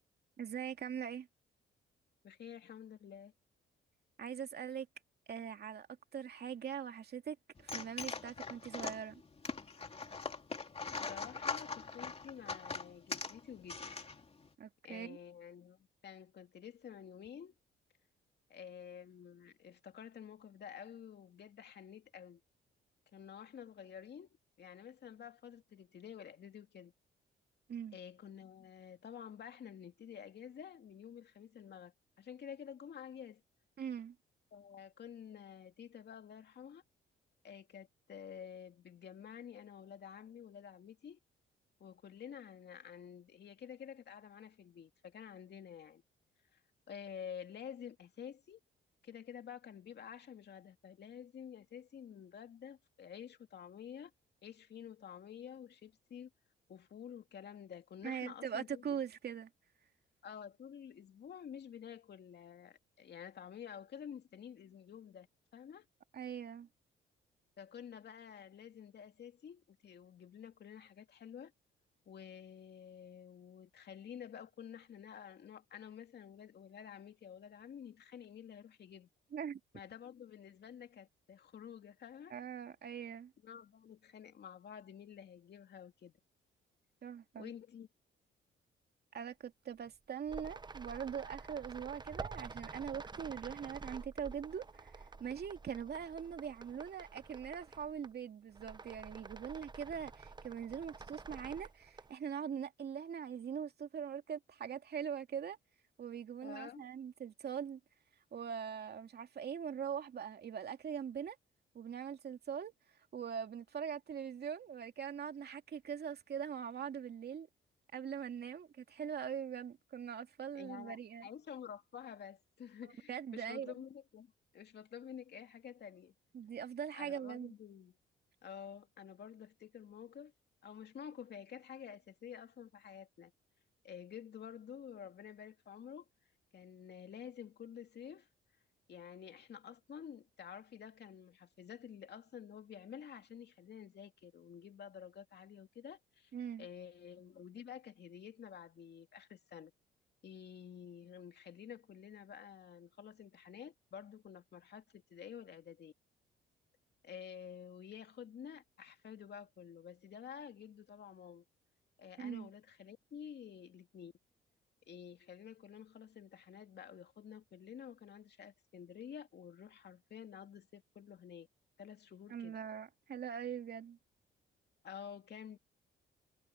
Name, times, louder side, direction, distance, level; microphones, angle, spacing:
voice 1, 0.4-1.3 4.2-4.9 5.3-5.9 6.1-9.2 14.6-15.2 27.7-28.0 33.8-34.2 58.0-59.5 66.1-66.7 79.3-79.6 82.3-83.3 87.0-87.5 89.1-105.6 106.0-107.8 108.3-111.4 111.7-112.7 113.1-117.5 117.9-121.3 122.8-123.7 126.3-127.5 146.3-146.7 162.2-162.5 172.3-174.0, right 8 dB, 55° right, 2.6 m, -42 dB
voice 2, 2.2-3.3 10.9-13.8 14.8-17.5 18.5-22.4 23.1-24.3 24.6-26.9 27.9-33.4 34.5-36.8 37.4-41.2 41.8-46.0 46.5-46.6 46.9-48.6 49.0-54.1 54.4-56.3 56.7-59.0 60.2-65.3 65.5-65.9 67.6-71.5 72.1-79.1 79.7-82.3 83.4-86.1 87.4-87.9 106.4-106.9 120.5-126.1 126.9-127.9 128.4-130.3 130.6-133.3 133.8-136.1 136.5-138.3 138.9-146.3 146.6-149.7 150.2-155.9 157.0-161.4 162.0-164.1 164.9-171.5 171.8-172.6 174.8-175.6, left 8 dB, 55° left, 2.6 m, -50 dB
sound 1, 7.6-14.5, left 4 dB, 30° left, 2.6 m, -42 dB
sound 2, 89.9-90.0 90.3-98.1 98.5-102.1, right 4 dB, 20° right, 0.9 m, -49 dB
cardioid pair, 90°, 20 cm